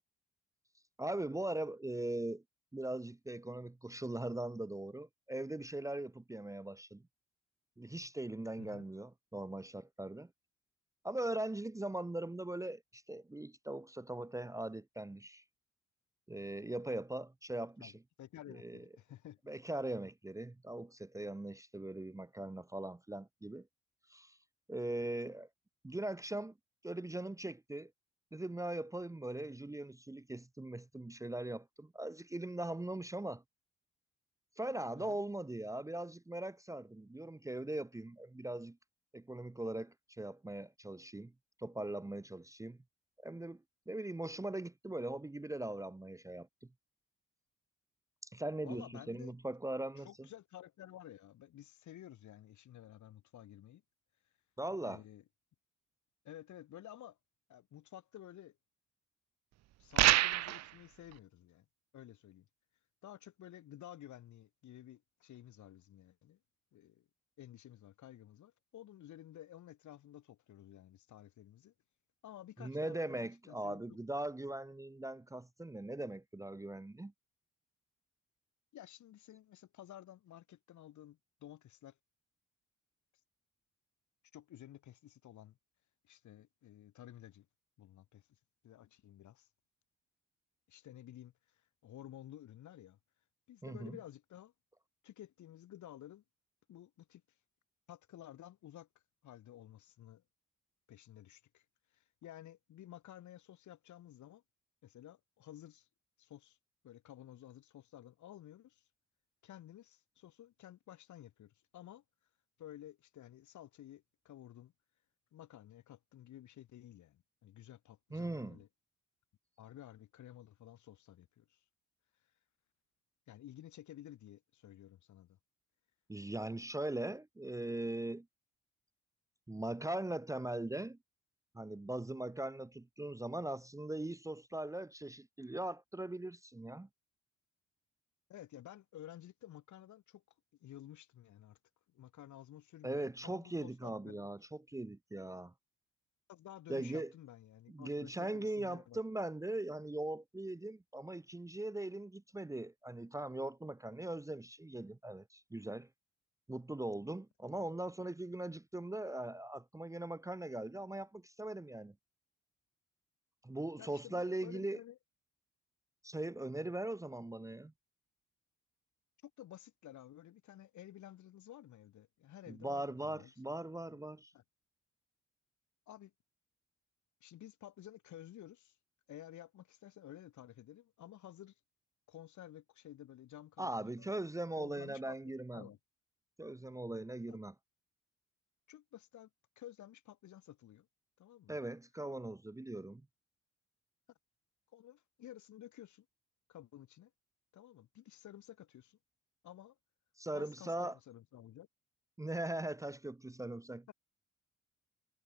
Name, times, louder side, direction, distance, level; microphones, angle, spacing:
voice 1, 1.0-2.4 2.7-7.0 7.8-10.3 11.0-15.4 16.3-17.9 18.5-18.8 19.5-23.7 24.1-24.4 24.7-25.5 25.8-26.5 26.8-27.9 28.3-33.4 34.6-38.8 39.1-41.3 41.6-42.8 43.2-43.6 43.9-46.5 48.3-50.3 54.6-55.0 72.6-77.1 93.6-94.0 118.1-118.6 126.1-128.3 129.5-131.0 131.5-136.9 142.8-145.5 146.7-147.1 147.7-155.9 156.5-161.9 163.4-164.8 166.0-167.7 172.5-174.3 183.6-185.7 186.4-187.5 191.5-193.0 200.2-201.0 202.2-203.9, right 1 dB, 10° right, 0.7 m, -40 dB
voice 2, 17.8-19.4 35.0-35.2 48.6-49.4 50.0-53.8 54.8-55.2 56.2-57.2 57.5-58.6 59.8-61.7 61.9-62.5 63.0-66.4 66.7-67.1 67.4-71.7 72.2-74.0 78.7-82.0 84.3-85.6 86.0-87.5 87.8-88.3 88.6-89.5 90.7-91.3 91.8-93.0 93.5-94.5 95.0-96.2 96.7-97.2 97.9-98.9 99.2-100.2 100.9-101.6 101.9-104.4 104.8-105.9 106.2-106.6 106.8-108.8 109.4-112.0 112.6-114.7 115.3-118.7 119.6-121.6 123.3-125.4 138.3-140.2 140.6-141.6 141.9-144.4 146.3-149.0 163.8-165.0 169.2-173.3 174.3-174.4 175.9-176.1 177.2-178.7 179.1-181.5 182.1-184.1 184.6-185.8 187.3-187.4 188.7-189.3 189.6-190.9 191.2-191.6 194.7-196.1 196.5-197.1 197.5-199.0 199.4-199.8 200.3-201.7 203.9-204.0, left 12 dB, 70° left, 2.3 m, -53 dB
Rocks hit, 60.0-60.7, right 15 dB, 60° right, 0.5 m, -26 dB
cardioid pair, 90°, 30 cm